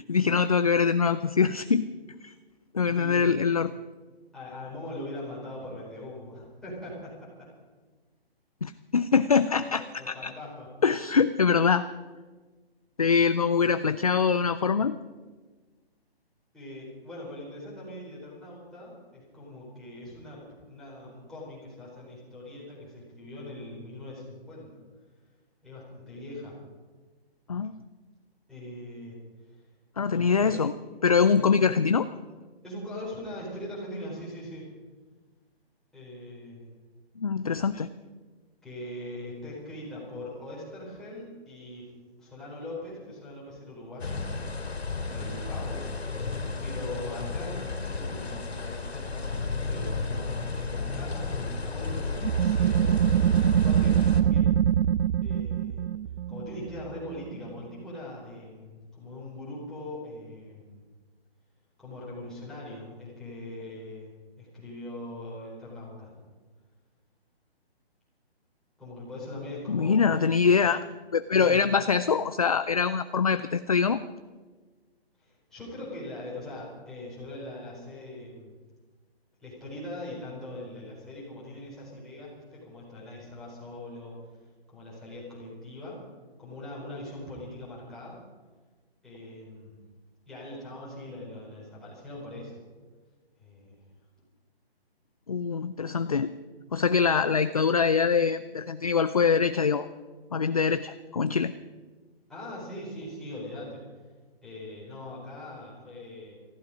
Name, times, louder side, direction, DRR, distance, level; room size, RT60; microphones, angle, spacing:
voice 1, 0.1-1.9 2.2-2.3 2.7-3.7 8.6-10.3 10.8-11.9 13.0-15.0 27.5-27.7 30.0-30.7 31.0-32.1 37.2-37.9 69.7-70.8 71.1-74.0 95.3-96.3 96.7-99.9 100.3-101.5, left 6 dB, 35° left, 12 dB, 0.4 m, -24 dB
voice 2, 2.9-3.3 4.3-7.1 9.7-10.7 16.5-20.4 20.7-24.8 25.6-26.5 28.5-29.2 29.5-29.6 30.1-30.5 31.3-31.5 32.6-34.6 35.9-36.7 38.6-41.9 42.2-46.3 46.6-52.9 53.3-54.5 55.2-55.9 56.3-60.8 61.8-66.2 68.8-70.6 71.4-71.6 75.2-78.5 79.4-84.2 84.7-86.0 86.4-88.1 89.0-89.8 90.3-92.6 93.4-93.8 102.3-103.8 104.4-106.4, left 1 dB, ahead, -9 dB, 4.6 m, -41 dB
Interior Atmos Rain Thunder - Darwin, 44.0-54.2, left 4 dB, 80° left, 2.9 m, -33 dB
sound 1, 52.1-57.5, right 9 dB, 90° right, 0.5 m, -24 dB
19.0 x 15.0 x 5.1 m, 1.3 s
hypercardioid pair, 165°, 31 cm